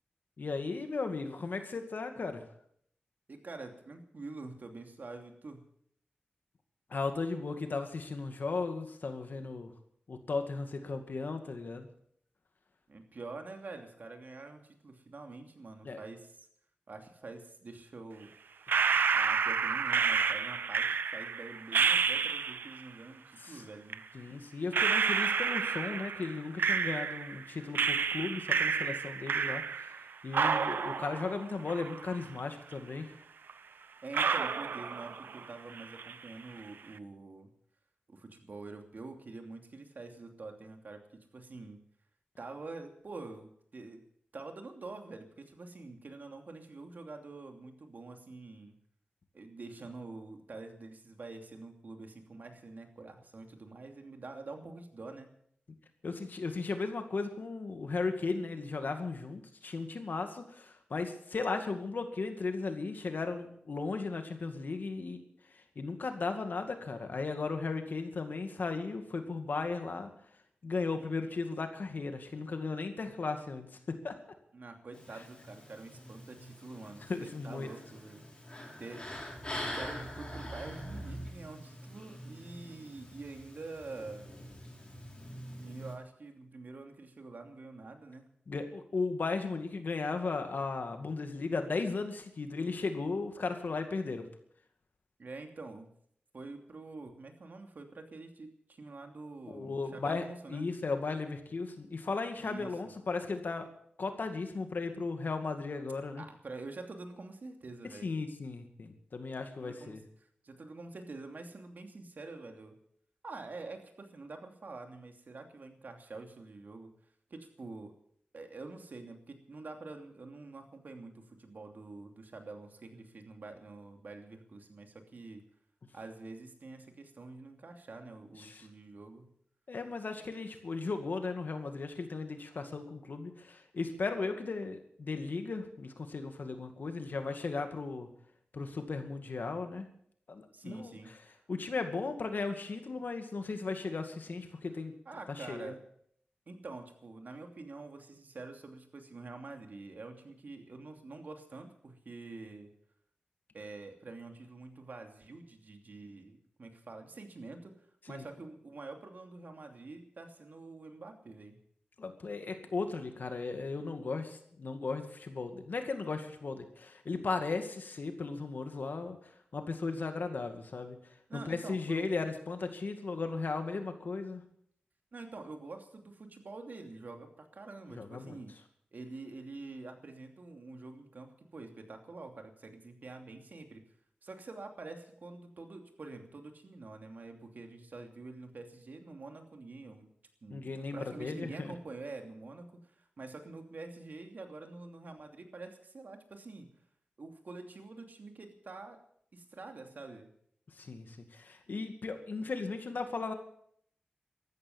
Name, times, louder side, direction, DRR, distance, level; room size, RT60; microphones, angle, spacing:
voice 1, 0.4-2.4 6.9-9.7 10.1-11.9 15.8-16.0 23.4-23.6 24.1-30.0 30.2-33.1 56.0-65.2 65.5-70.1 70.6-74.2 77.1-77.7 88.5-94.3 99.5-100.2 100.5-103.7 104.0-106.2 108.0-110.0 128.4-128.7 129.7-138.1 138.5-139.9 140.3-141.2 141.5-144.9 145.4-145.7 158.1-158.2 162.0-174.4 177.9-178.4 190.5-191.7 200.7-203.3, left 4 dB, 65° left, 6 dB, 2.2 m, -36 dB
voice 2, 3.3-5.6 12.9-16.5 16.9-18.3 19.1-24.0 34.0-37.5 38.1-41.8 42.4-44.0 44.3-48.7 49.3-55.3 74.5-78.3 78.8-79.1 79.7-84.3 85.6-88.3 95.2-95.9 96.3-100.7 102.4-102.8 106.2-108.1 109.6-110.0 110.4-112.8 113.2-116.9 117.3-118.0 118.3-125.4 125.9-129.3 140.5-141.3 142.9-143.0 145.1-145.8 146.5-152.7 153.5-161.6 171.3-172.1 175.1-178.5 178.9-183.8 184.2-190.1 190.4-196.7 197.2-199.0 199.3-200.3, right 3 dB, 60° right, 4 dB, 2.8 m, -47 dB
sound 1, 18.7-22.8 23.9-24.0 24.7-27.4 27.7-30.0 30.3-32.4 32.7-32.8 33.5-33.6 34.1-35.5 35.7-36.3, right 6 dB, 85° right, 0.7 m, -30 dB
sound 2, 74.9-85.9, equal, 30° left, 6.6 m, -44 dB
14.0 x 13.5 x 7.3 m, 0.66 s
wide cardioid pair, 70°, 3 cm